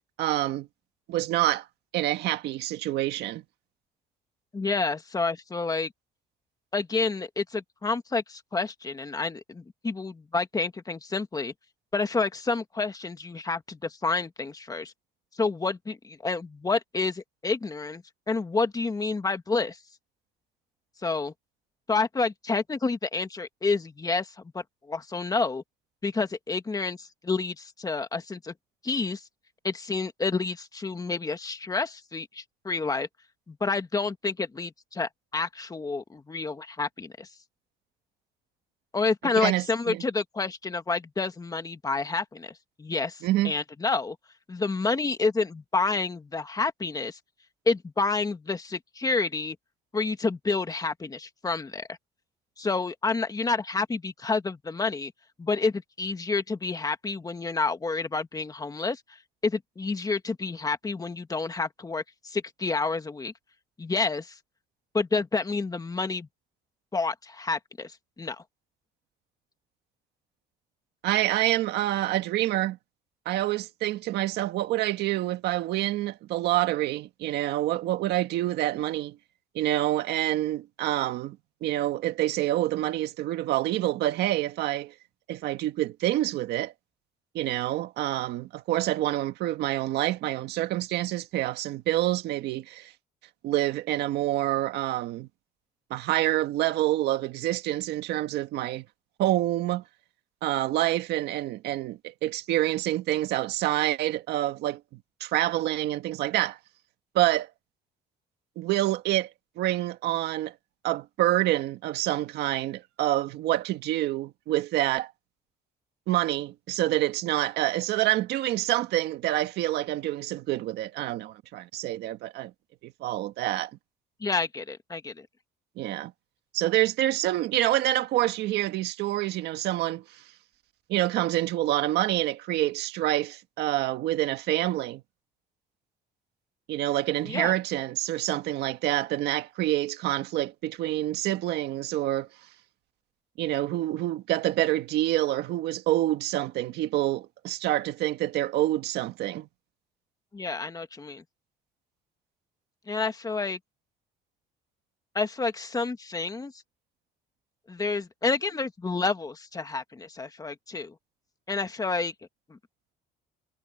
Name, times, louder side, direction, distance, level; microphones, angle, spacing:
voice 1, 0.2-0.7 1.1-1.7 1.9-3.4 39.4-40.0 43.2-43.5 71.0-72.8 73.3-79.2 79.6-84.9 85.3-86.7 87.3-92.9 93.4-95.3 95.9-98.9 99.2-99.8 100.4-104.8 105.2-106.6 107.2-107.5 108.6-109.3 109.6-110.5 110.8-115.1 116.1-122.5 122.8-123.7 125.8-126.1 126.5-130.0 130.9-135.0 136.7-142.3 143.4-149.5, right 15 dB, 80° right, 1.8 m, -27 dB
voice 2, 4.5-5.9 6.7-11.5 11.9-14.9 15.4-19.8 21.0-21.3 21.9-25.6 26.0-28.5 28.8-29.2 29.6-33.1 33.5-37.3 38.9-42.5 42.8-44.2 44.5-47.2 47.7-49.6 49.9-51.9 52.6-55.1 55.4-63.3 63.8-64.4 64.9-66.3 66.9-67.9 68.2-68.4 124.2-125.3 137.2-137.5 150.3-151.2 152.9-153.6 155.2-156.5 157.7-160.9 161.5-162.1 162.5-162.6, left 4 dB, 20° left, 1.8 m, -29 dB
cardioid pair, 110°, 17 cm